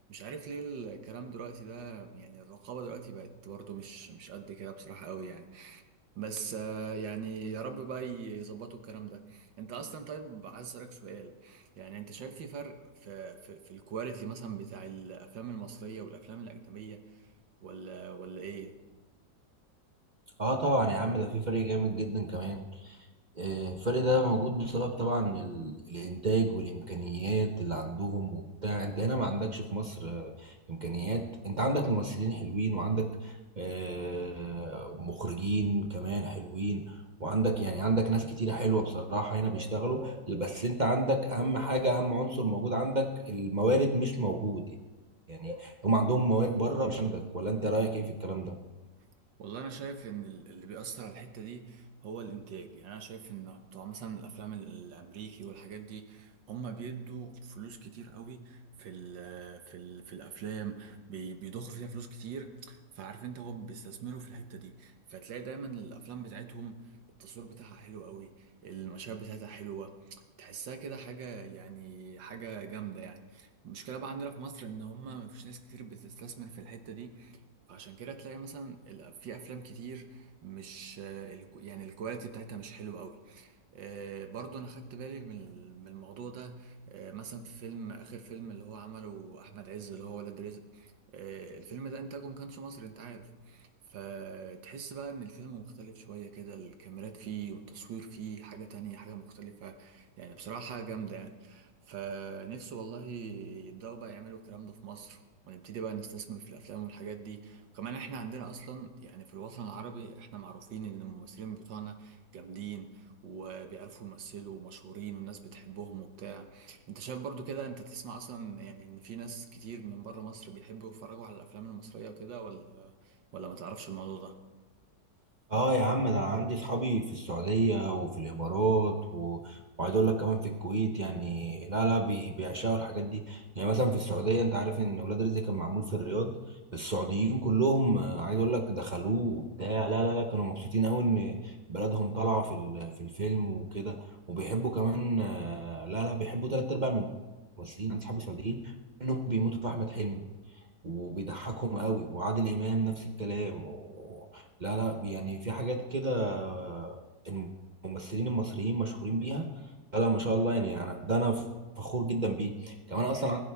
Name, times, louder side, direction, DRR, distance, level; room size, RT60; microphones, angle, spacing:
voice 1, 0.1-5.8 6.2-17.2 17.6-18.7 49.4-66.9 67.2-77.4 77.7-105.2 105.5-124.4, right 6 dB, 75° right, 6 dB, 1.9 m, -42 dB
voice 2, 20.4-23.0 23.4-44.8 45.3-48.6 125.5-144.0 144.3-147.1 147.6-148.7 149.0-150.2 150.8-157.0 157.2-157.5 157.8-159.6 159.9-161.5 161.8-163.4, right 2 dB, 35° right, 3 dB, 0.8 m, -30 dB
20.5 x 15.5 x 3.5 m, 1.2 s
omnidirectional pair, 2.0 m